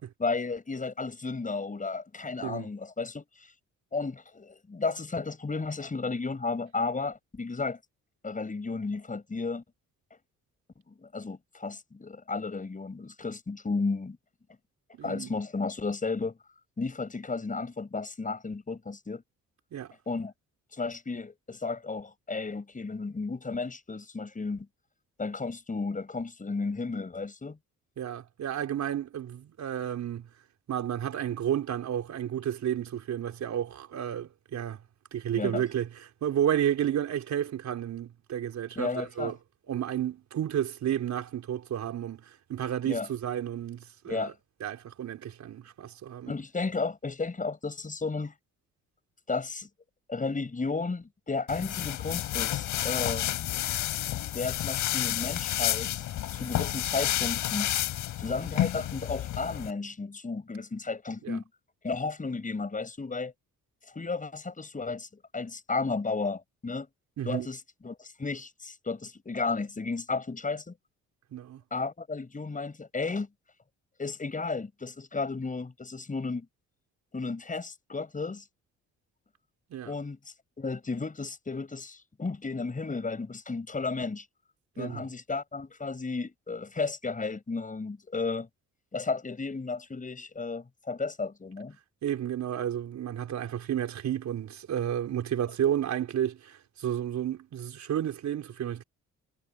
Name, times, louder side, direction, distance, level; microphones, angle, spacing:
voice 1, 0.2-3.2 3.9-7.8 8.2-9.6 10.9-14.2 15.0-16.4 16.8-19.2 20.1-20.3 20.7-24.7 25.2-27.6 35.3-35.6 38.7-39.3 42.9-43.1 44.1-44.3 46.3-48.3 49.3-49.7 50.1-53.3 54.3-56.0 56.3-57.7 58.2-61.4 61.8-63.3 63.9-65.1 65.3-66.9 67.2-67.6 67.8-70.7 71.7-73.3 74.0-76.5 77.1-78.5 79.9-84.2 84.8-88.5 88.9-91.8, left 4 dB, 25° left, 6.6 m, -33 dB
voice 2, 15.0-15.3 19.7-19.9 28.0-30.3 30.7-34.8 35.1-39.4 39.7-44.3 44.6-46.3 61.2-61.4 67.2-67.5 71.3-71.6 79.7-79.9 84.8-85.1 92.0-98.8, right 10 dB, 65° right, 4.1 m, -32 dB
sound 1, 51.5-59.7, left 13 dB, 80° left, 4.4 m, -30 dB
cardioid pair, 90°, 30 cm